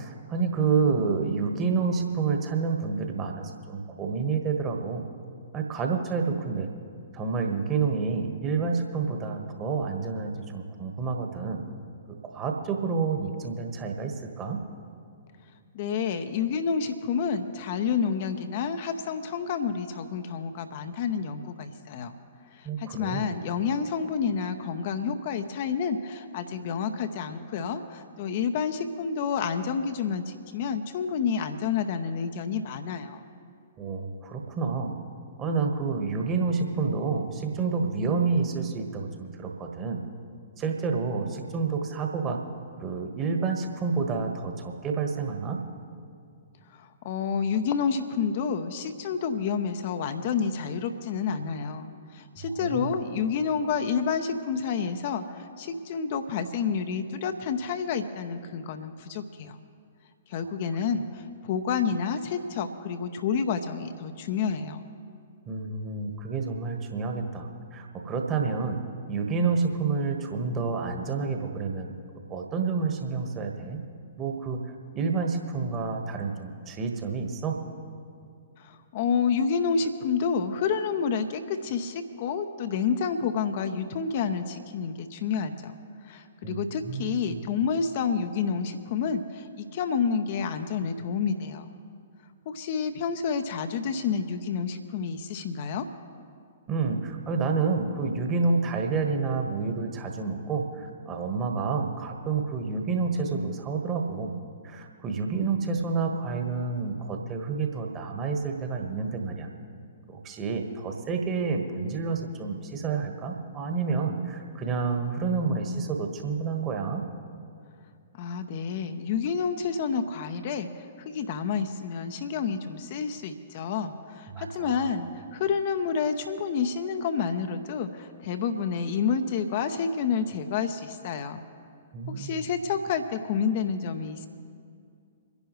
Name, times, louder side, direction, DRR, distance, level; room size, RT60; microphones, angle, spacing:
voice 1, 0.0-5.1 5.5-6.7 7.1-11.6 12.3-14.6 22.6-23.3 33.8-34.9 35.4-40.0 40.6-42.4 42.8-45.6 52.6-52.9 60.4-60.5 65.5-68.8 69.1-71.9 72.3-73.8 74.2-77.6 86.4-87.4 96.7-104.3 104.6-109.5 110.1-117.0 124.3-124.8 131.9-132.4, right 4 dB, 25° right, 3 dB, 1.5 m, -29 dB
voice 2, 15.7-22.1 22.5-33.2 46.7-59.6 60.3-64.8 78.6-85.7 86.0-91.7 92.5-95.9 118.2-131.4 132.1-134.3, left 6 dB, 45° left, 8 dB, 0.7 m, -29 dB
28.0 x 10.5 x 3.2 m, 2.3 s
figure-of-eight pair, 115°, 0 cm